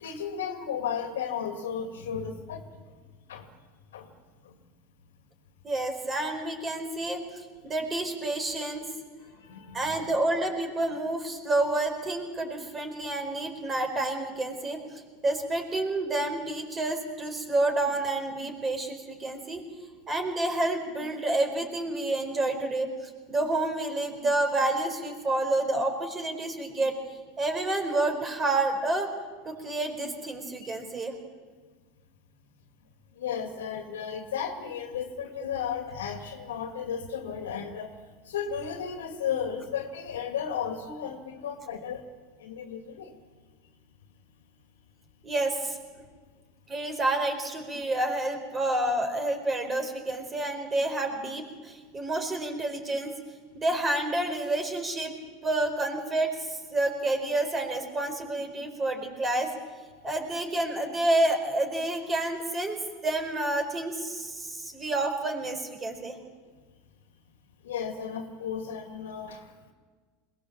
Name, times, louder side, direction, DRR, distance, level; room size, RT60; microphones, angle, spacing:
voice 1, 0.0-2.8 3.3-3.5 3.9-4.1 4.4-4.6 9.3-9.8 30.6-30.8 33.1-37.9 38.3-42.0 42.4-43.1 67.6-69.5, left 7 dB, 85° left, 6 dB, 2.3 m, -34 dB
voice 2, 5.6-8.8 9.7-14.8 15.2-19.6 20.1-22.9 23.3-27.0 27.4-29.1 29.4-31.1 45.2-45.8 46.7-53.1 53.5-55.1 55.4-59.5 60.0-66.2, right 2 dB, 25° right, 5 dB, 4.5 m, -29 dB
21.5 x 19.0 x 7.5 m, 1.5 s
hypercardioid pair, 100°, 0 cm